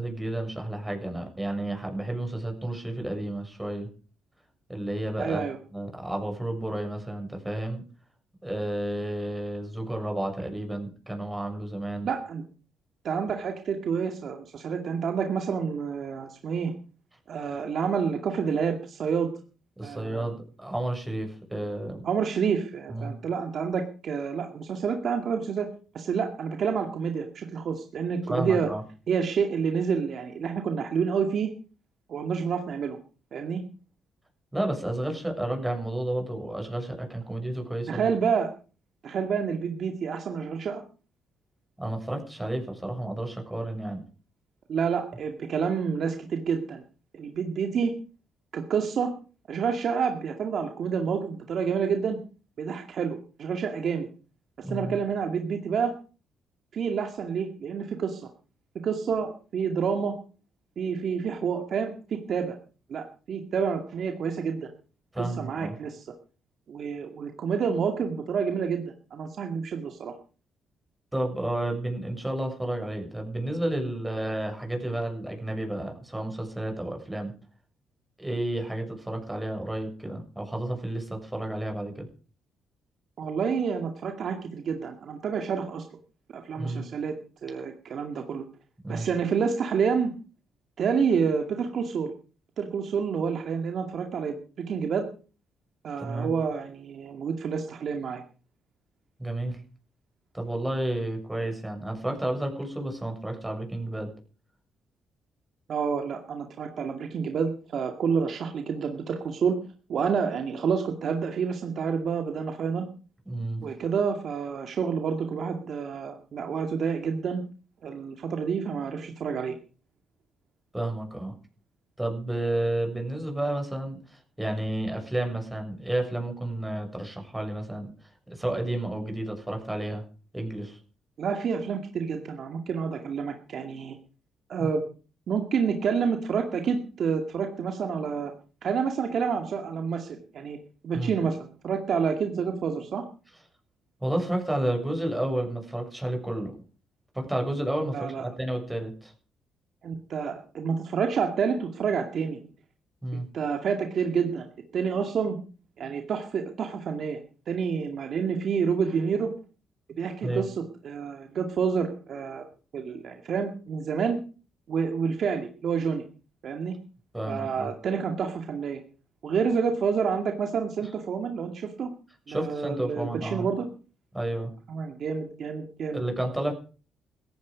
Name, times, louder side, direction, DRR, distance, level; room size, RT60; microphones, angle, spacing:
voice 1, 0.0-3.9 4.7-5.5 5.7-7.8 8.4-12.1 19.8-22.0 22.9-23.1 28.3-28.8 34.5-38.1 41.8-44.0 54.6-55.0 65.1-65.7 71.1-77.3 78.2-82.1 86.6-86.8 88.8-89.1 96.0-96.3 99.2-99.6 100.3-104.1 113.3-113.6 120.7-121.3 122.0-127.9 128.3-130.0 130.3-130.8 134.6-134.7 140.9-141.1 144.0-146.5 147.1-149.1 153.0-153.3 160.2-160.5 167.1-167.7 172.3-173.5 174.1-174.5 175.9-176.5, right 1 dB, 10° right, 3 dB, 6.8 m, -31 dB
voice 2, 5.2-5.6 12.0-12.4 13.0-16.7 17.3-19.3 19.8-20.3 22.0-25.7 25.9-28.7 29.1-31.5 32.1-33.0 33.3-33.6 37.9-38.5 39.0-40.8 44.7-46.8 47.1-47.9 48.5-49.1 49.5-52.2 52.6-54.1 54.7-55.9 56.7-58.2 58.8-60.1 60.8-62.6 62.9-64.7 65.2-66.1 66.7-70.1 83.2-85.9 86.3-88.5 88.9-90.1 90.8-92.1 92.6-95.1 95.8-98.2 105.7-109.6 109.9-112.9 113.6-117.4 117.8-119.6 131.2-134.0 134.5-134.8 135.3-138.3 138.6-143.0 147.9-148.3 149.8-152.4 153.1-154.5 154.7-155.4 155.8-157.2 157.5-159.3 160.0-162.4 162.7-164.2 164.7-166.0 166.4-166.8 167.3-168.8 169.2-171.9 172.3-173.7 174.7-176.0, right 6 dB, 60° right, 5 dB, 2.2 m, -28 dB
17.5 x 15.0 x 5.2 m, 0.39 s
cardioid pair, 90°, 0 cm